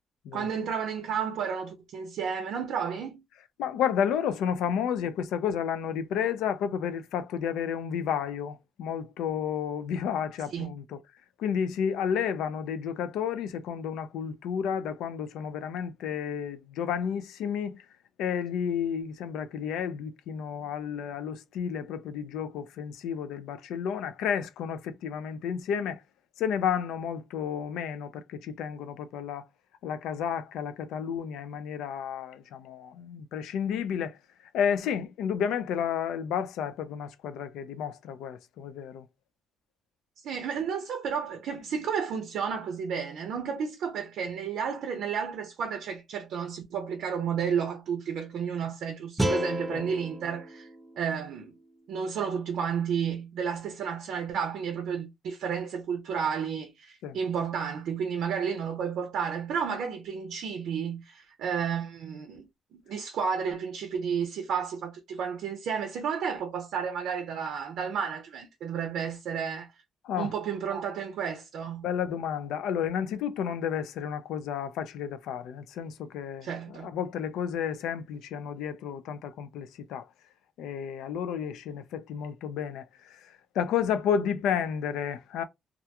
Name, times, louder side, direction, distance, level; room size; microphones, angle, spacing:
voice 1, 0.3-3.2 10.5-10.7 40.2-50.7 51.0-51.5 51.9-62.5 62.7-69.7 70.2-71.9 76.4-77.0, right 7 dB, 75° right, 0.5 m, -32 dB
voice 2, 3.6-11.0 11.4-17.8 18.2-26.0 26.4-29.5 29.8-34.2 34.5-39.1 49.7-49.8 57.0-57.2 70.0-70.3 71.8-80.0 80.6-85.4, left 8 dB, 85° left, 0.3 m, -31 dB
sound 1, 49.2-52.3, equal, 10° right, 0.5 m, -33 dB
2.3 x 2.2 x 2.8 m
cardioid pair, 90°, 0 cm